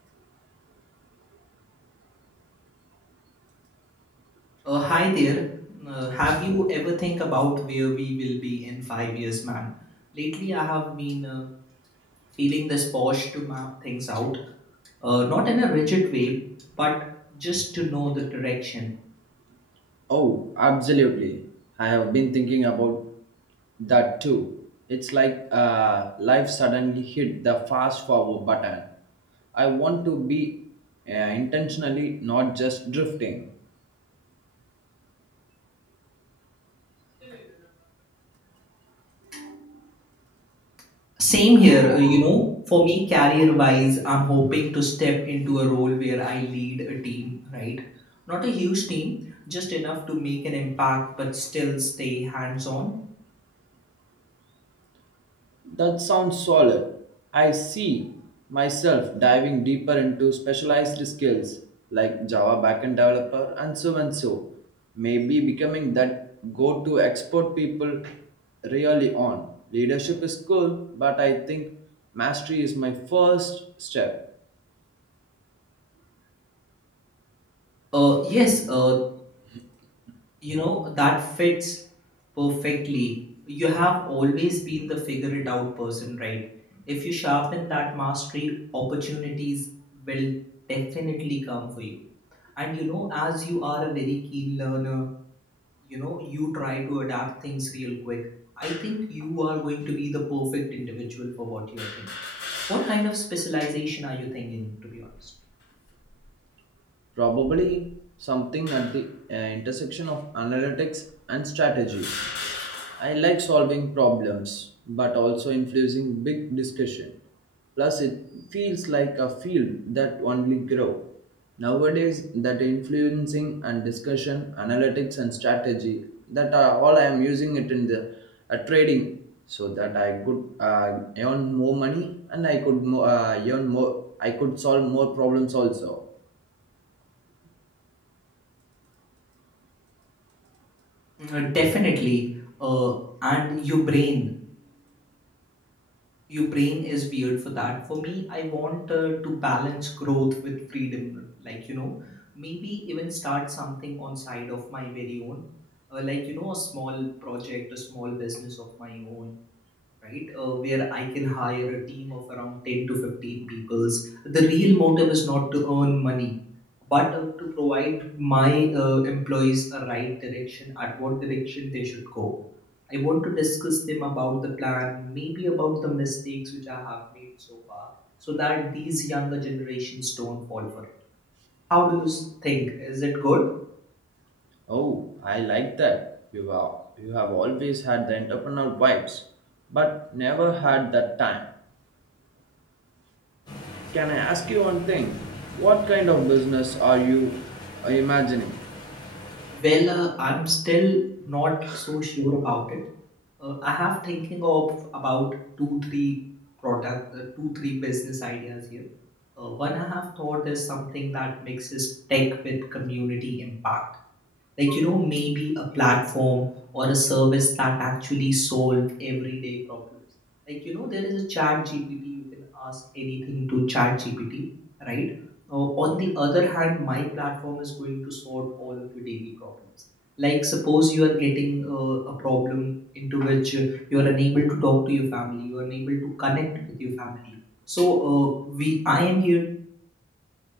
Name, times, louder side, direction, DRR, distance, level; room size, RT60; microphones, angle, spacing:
voice 1, 4.6-9.7 10.1-11.5 12.4-14.3 15.0-16.4 16.8-16.9 17.3-18.9 37.2-37.4 41.2-42.4 42.7-47.7 48.3-49.1 49.5-52.9 77.9-79.0 80.4-81.8 82.4-83.1 83.5-86.4 86.8-89.6 89.9-90.3 90.7-92.0 92.6-95.1 95.9-98.2 98.6-102.1 102.7-105.3 141.2-142.3 142.6-142.9 143.2-144.3 146.3-151.9 152.3-155.4 155.9-159.3 160.0-163.0 163.2-164.0 164.2-166.3 166.9-172.3 172.9-176.4 176.7-177.9 178.3-180.6 181.7-183.4 199.5-201.0 201.2-202.8 203.4-204.6 204.9-205.3 205.6-206.1 206.6-208.8 209.4-213.8 214.6-216.4 216.7-219.8 220.5-224.4 224.8-225.0 225.5-229.5 230.2-236.4 236.8-237.3 237.7-239.4, equal, ahead, -6 dB, 1.2 m, -25 dB
voice 2, 20.1-21.4 21.8-23.0 23.8-24.5 24.9-28.8 29.5-30.5 31.1-33.4 39.3-39.8 42.0-42.1 55.6-56.9 57.3-58.1 58.5-61.6 61.9-64.4 65.0-66.1 66.4-68.1 68.6-69.5 69.7-71.7 72.1-74.1 79.5-79.6 107.2-107.9 108.2-111.0 111.3-112.1 113.0-117.1 117.8-121.0 121.6-126.0 126.3-128.0 128.5-129.1 129.5-133.9 134.2-136.0 184.7-186.0 186.3-186.7 187.0-189.2 189.7-191.4 193.9-195.2 195.5-197.3 197.8-198.5 201.7-201.8, right 3 dB, 70° right, 5 dB, 0.4 m, -23 dB
sound 1, 98.6-99.0 99.8-99.9 101.8-103.2 103.7-103.8 104.9-105.3 106.0-106.3 107.2-108.0 108.7-109.2 110.0-110.2 111.1-111.2 111.9-113.2, left 3 dB, 65° left, 0.6 m, -36 dB
sound 2, 193.5-199.6, left 1 dB, 25° left, 0.6 m, -39 dB
3.7 x 2.4 x 3.6 m, 0.63 s
head